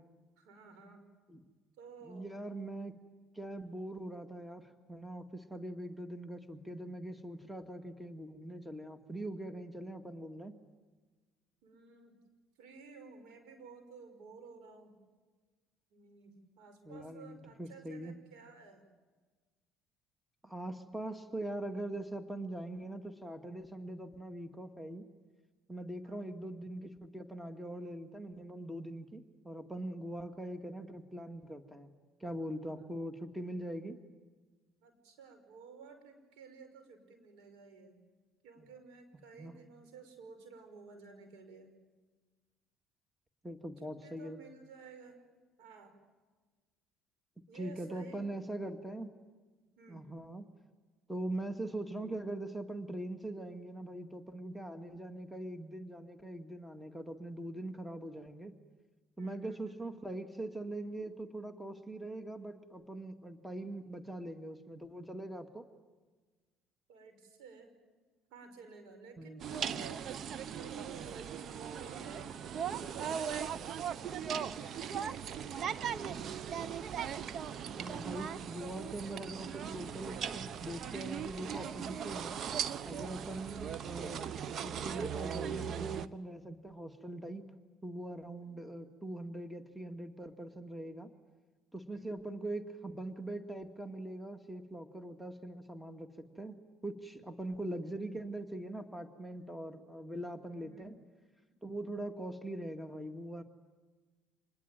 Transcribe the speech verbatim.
हाँ हाँ। तो यार मैं क्या बोर हो रहा था यार, है ना। ऑफिस का भी अब एक दो दिन का छुट्टी है, तो मैं कहीं सोच रहा था कि कहीं घूमने चले। आप फ्री हो गया, कहीं चले अपन घूमने? हम्म फ्री हूँ, मैं भी बहुत बोर हो रहा हूँ। हम्म, आसपास यार ये तो फिर अच्छा सही है। जगह क्या है? आसपास तो यार अगर जैसे अपन जाएंगे ना, तो सैटरडे संडे तो अपना वीक ऑफ है ही। तो मैं देख रहा हूँ एक दो दिन की छुट्टी अपन आगे और ले लेते हैं, मिनिमम दो दिन की। और अपन गोवा का एक है ना ट्रिप प्लान करते हैं। क्या बोलते हो, आपको छुट्टी मिल जाएगी? अच्छा, गोवा ट्रिप के लिए तो छुट्टी मिलेगा ही है, क्योंकि मैं कई हाँ, दिनों से सोच रहा हूँ गोवा जाने के लिए। फिर तो बहुत छुट्टी सही तो है। मिल जाएगा। हाँ, ये ठीक है, तो सही। अपन ऐसा करते हैं। हम्म। हाँ, तो मैं ऐसे सोच रहा हूँ कि अगर जैसे अपन ट्रेन से जाएंगे ना भाई, तो अपन को क्या आने जाने का ही एक दिन, जाने का एक दिन, आने का तो अपने दो दिन खराब हो जाएंगे। तो मैं हम्म। क्या सोच हम्म। रहा हूँ, फ्लाइट से चलेंगे तो थोड़ा कॉस्टली रहेगा, बट अपन टाइम बचा लेंगे उसमें, तो वो चलेगा आपको? फ्लाइट से हाँ चलेगा, लेकिन हम्म। भाई गोवा के अंदर अगर अपन लोकल देखते हैं ना, तो वो तो अपने से ही है। अगर अपन अ, उसके लिए ट्राई करेंगे तो जैसे अपन रह सकते हैं हॉस्टल टाइप, तो वो अराउंड टू हंड्रेड या थ्री हंड्रेड पर पर्सन रहेगा। तो उसमें से अपन को एक बंक बेड टाइप का मिलेगा, सेफ लॉकर होता है, उसके अंदर सामान रख सकते हैं। कुछ अपन को लग्जरी के अंदर चाहिए ना, अपार्टमेंट और विला अपन लेते हैं, तो वो थोड़ा कॉस्टली रहेगा भाई, वो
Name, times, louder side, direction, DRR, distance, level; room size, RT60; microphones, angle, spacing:
voice 1, 0.4-1.0 1.8-2.3 11.6-12.2 12.6-14.9 15.9-18.8 26.0-26.3 32.7-32.9 34.8-38.0 38.4-41.7 44.0-45.2 45.6-46.0 47.5-48.3 49.8-50.1 59.2-59.8 66.9-67.7 68.3-70.0 70.5-72.3 72.9-75.7 91.9-92.2 100.5-100.9, right 4 dB, 75° right, 6 dB, 5.5 m, -54 dB
voice 2, 2.0-3.0 3.3-10.6 16.9-18.1 20.4-25.1 25.7-31.9 32.2-34.0 39.4-39.6 43.4-44.4 47.5-49.1 49.9-50.5 51.1-58.5 59.2-65.7 69.2-69.4 77.7-82.4 82.9-84.3 84.6-87.5 87.8-91.1 91.7-96.6 96.8-100.9 101.6-103.4, right 1 dB, 5° right, 8 dB, 2.2 m, -42 dB
sound 1, 69.4-86.1, right 8 dB, 55° right, 1.0 m, -39 dB
27.0 x 20.5 x 9.2 m, 1.3 s
hypercardioid pair, 70°, 0 cm